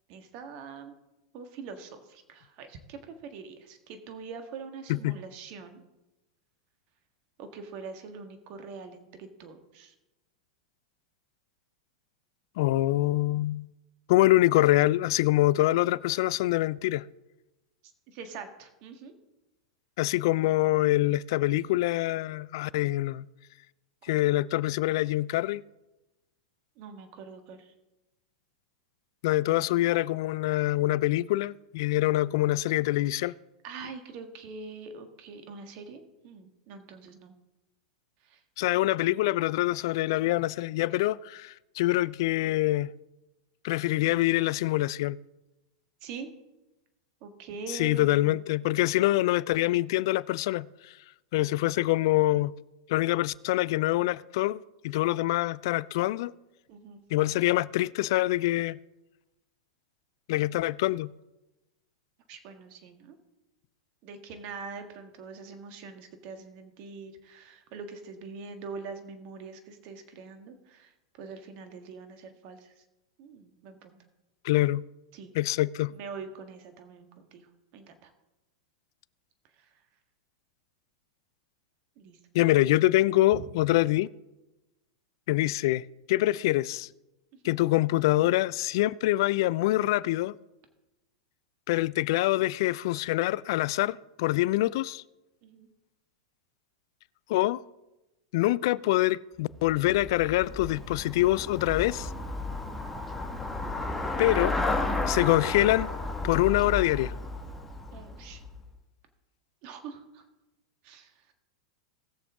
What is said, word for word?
Está muy filosófica. A ver, ¿qué preferirías? ¿Que tu vida fuera una simulación o que fueras el único real entre todos? Oh. Como el único real, así como todas las otras personas son de mentira. Exacto. Ujú. Así como en esta película, ay, no, que el actor principal era Jim Carrey, No me acuerdo cuál. donde toda su vida era como una, una película y era una, como una serie de televisión. Ay, creo que... Ok, ¿una serie? Mm, no, entonces no. O sea, es una película, pero trata sobre la vida de una serie. Ya, pero yo creo que preferiría vivir en la simulación. ¿Sí? Ok. Sí, totalmente. Porque si no, no me estaría mintiendo a las personas. Pero si fuese como la única persona que no es un actor y todos los demás están actuando, Ujú. igual sería más triste saber de que, de que están actuando. Ush, bueno, sí, ¿no? De que nada de pronto esas emociones que te hacen sentir, o lo que estés viviendo, o las memorias que estés creando, pues al final del día van a ser falsas. Mm, buen punto. Claro, Sí, exacto. me voy con esa también contigo. Me encanta. Listo. Ya mira, yo te tengo otra a ti que dice, ¿qué prefieres? ¿Que tu computadora siempre vaya muy rápido, pero el teclado deje de funcionar al azar por diez minutos? Ujú. ¿O nunca poder volver a cargar tus dispositivos otra vez, pero se congelan por una hora diaria? Ush.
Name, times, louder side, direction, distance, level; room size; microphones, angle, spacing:
voice 1, 0.1-0.9 1.3-5.8 7.4-9.9 18.1-19.1 24.0-24.2 26.8-27.7 33.2-33.3 33.6-37.3 38.2-38.4 46.0-46.3 47.2-48.4 56.7-57.0 62.3-63.2 64.0-70.9 71.2-72.7 73.2-74.0 75.1-75.3 75.9-78.1 82.0-82.2 83.3-83.4 87.4-87.5 95.4-95.7 107.9-108.4 109.6-110.2 110.8-111.2, right 5 dB, 50° right, 1.6 m, -43 dB
voice 2, 12.6-13.7 14.1-17.0 20.0-23.2 24.1-25.6 29.2-33.3 38.6-42.9 43.6-45.2 47.7-50.7 51.3-52.5 52.9-56.3 57.1-58.8 60.3-61.1 74.4-74.8 75.3-75.9 82.3-84.1 85.3-86.9 87.4-90.3 91.7-95.0 97.3-97.6 98.3-102.1 104.2-104.6 105.1-105.9 106.2-107.1, left 17 dB, 60° left, 0.3 m, -25 dB
Traffic noise roadway noise / Bicycle, 99.5-108.7, left 2 dB, 5° left, 1.7 m, -33 dB
19.0 x 7.0 x 3.6 m
hypercardioid pair, 100°, 3 cm